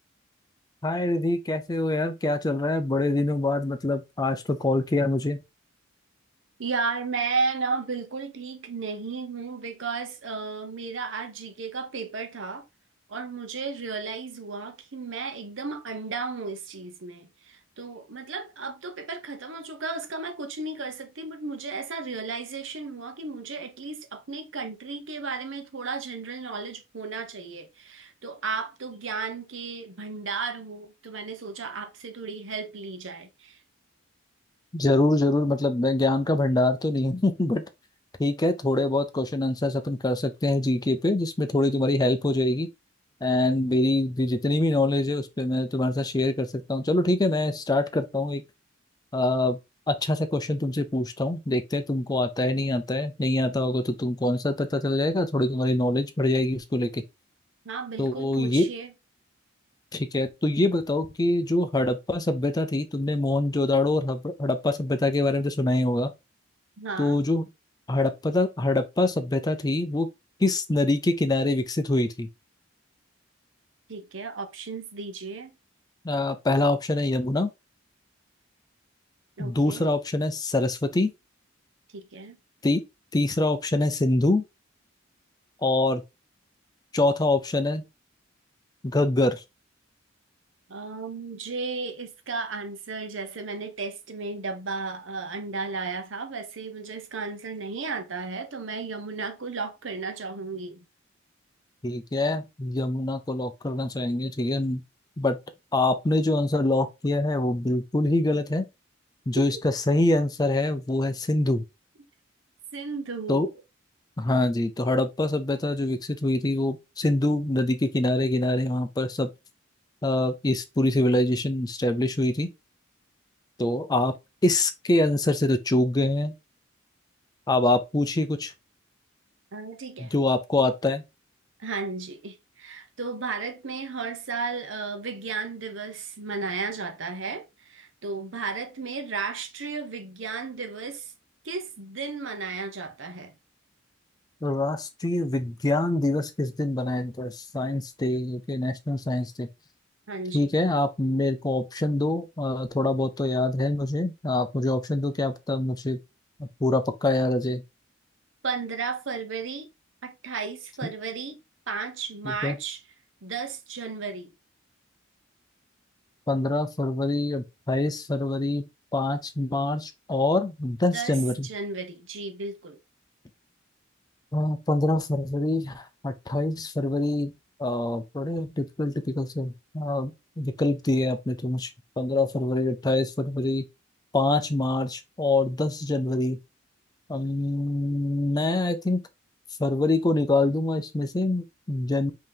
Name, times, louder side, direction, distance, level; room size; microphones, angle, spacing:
voice 1, 0.8-5.4 34.7-37.7 38.2-42.7 43.2-48.4 49.1-49.6 49.9-57.0 58.0-58.7 59.9-66.1 67.0-67.5 67.9-70.1 70.4-72.3 76.0-77.5 79.4-81.1 82.6-82.8 83.1-84.4 85.6-86.0 86.9-87.9 88.8-89.4 101.8-104.8 105.2-105.4 105.7-108.7 109.3-111.6 113.3-113.5 114.2-119.3 120.0-122.5 123.6-124.1 124.4-126.4 127.5-128.5 130.0-131.0 144.4-149.5 150.3-156.0 156.4-157.6 162.3-162.6 166.3-171.5 174.3-177.3 177.6-180.1 180.4-181.7 182.0-183.6 184.1-186.4 187.1-189.0 189.6-192.1, left 2 dB, 20° left, 0.4 m, -25 dB
voice 2, 6.6-12.6 13.1-33.6 57.6-58.9 66.8-67.2 73.9-75.5 79.4-79.9 81.9-82.4 90.7-100.8 112.7-113.5 129.5-130.1 131.6-141.1 141.4-143.3 150.1-150.5 158.4-159.7 160.0-161.4 161.7-162.8 163.2-164.3 170.8-171.2 171.4-172.8, right 4 dB, 70° right, 0.8 m, -34 dB
5.3 x 2.8 x 3.4 m
head